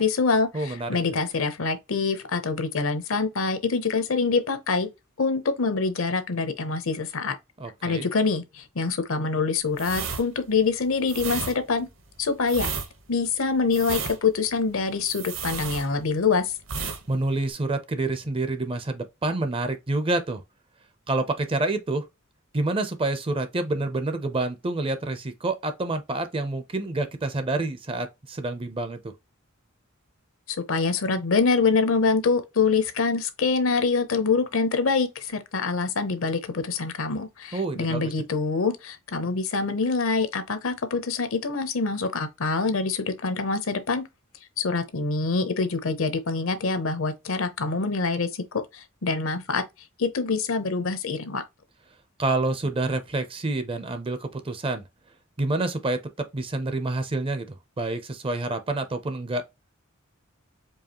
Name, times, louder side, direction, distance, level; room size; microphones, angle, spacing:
voice 1, 0.0-4.9 5.2-7.3 7.8-11.9 12.2-12.7 13.1-16.5 30.5-44.0 44.6-49.6 50.0-51.4, left 4 dB, 70° left, 0.7 m, -25 dB
voice 2, 0.5-0.9 7.6-8.1 17.1-20.4 21.1-22.1 22.5-29.1 37.5-38.1 52.2-54.8 55.4-59.4, right 2 dB, 25° right, 0.5 m, -28 dB
Deodorant Spray, 9.7-16.3 16.6-17.0 17.3-17.5, right 5 dB, 65° right, 1.0 m, -33 dB
4.7 x 2.8 x 2.9 m
head